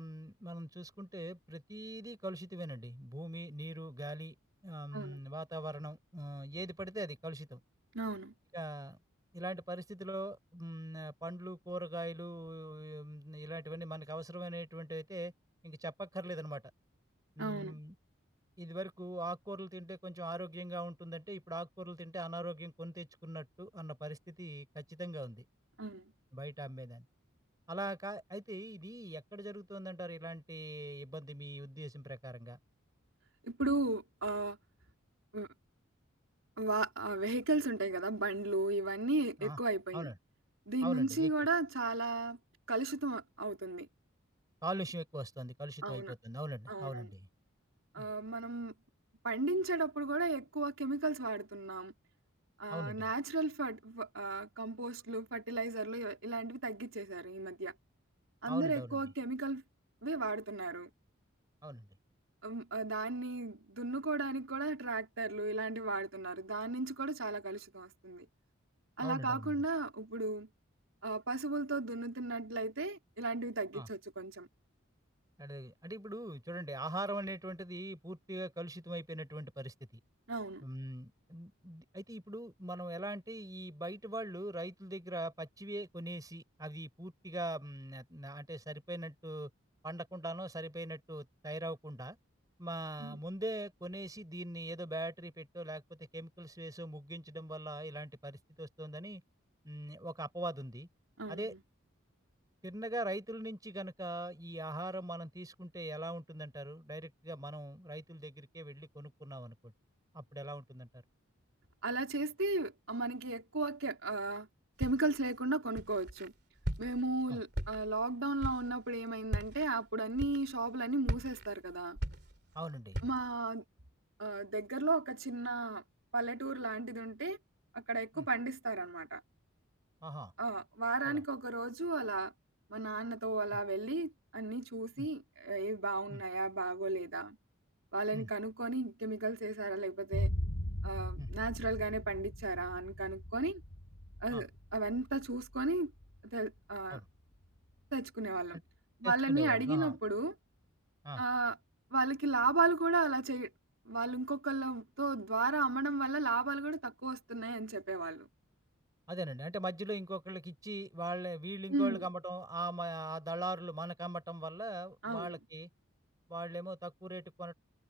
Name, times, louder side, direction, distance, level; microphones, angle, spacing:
voice 1, 0.0-4.4 4.6-7.6 8.5-9.0 9.3-15.3 15.6-16.6 17.4-17.9 18.6-25.5 26.3-27.1 27.7-32.6 39.4-39.6 39.9-40.1 40.8-41.3 44.6-47.3 48.0-48.1 52.7-53.1 58.5-59.0 61.6-61.9 69.0-69.6 73.7-73.9 75.4-80.0 80.6-89.5 89.8-92.2 92.6-99.2 99.6-100.9 101.3-101.5 102.6-109.7 110.1-111.0 117.3-117.4 122.5-123.0 128.2-128.3 130.0-130.3 131.1-131.2 135.0-135.1 136.1-136.2 138.1-138.3 141.2-141.3 144.3-144.5 146.9-147.1 148.5-148.6 149.0-150.0 151.0-151.2 159.1-165.7 166.3-167.5, right 1 dB, 15° right, 6.9 m, -42 dB
voice 2, 7.9-8.3 17.4-17.8 25.8-26.1 33.5-34.6 35.3-35.5 36.6-40.1 40.7-42.4 42.7-43.9 45.8-46.1 46.7-47.1 47.9-48.7 49.2-51.9 52.6-57.7 58.4-59.6 60.0-60.9 62.4-68.3 69.0-70.5 71.0-74.5 80.3-80.6 93.0-93.2 101.2-101.6 111.8-114.5 114.8-116.3 116.8-122.0 123.0-123.6 124.2-125.8 126.1-127.4 127.7-129.2 130.4-132.3 132.7-137.4 137.9-140.3 140.8-143.6 144.2-145.9 146.2-147.0 147.9-148.6 149.0-150.3 151.2-151.6 151.9-153.5 153.9-158.3 161.7-162.0 165.0-165.4, right 3 dB, 75° right, 4.1 m, -34 dB
Walk footsteps, 114.8-115.2 115.8-116.3 116.6-117.1 117.5-118.0 118.4-118.7 119.2-119.7 120.2-120.7 121.0-122.6 122.9-123.3, equal, 50° right, 3.1 m, -38 dB
Boom, 140.1-148.0, equal, 80° left, 3.7 m, -40 dB
head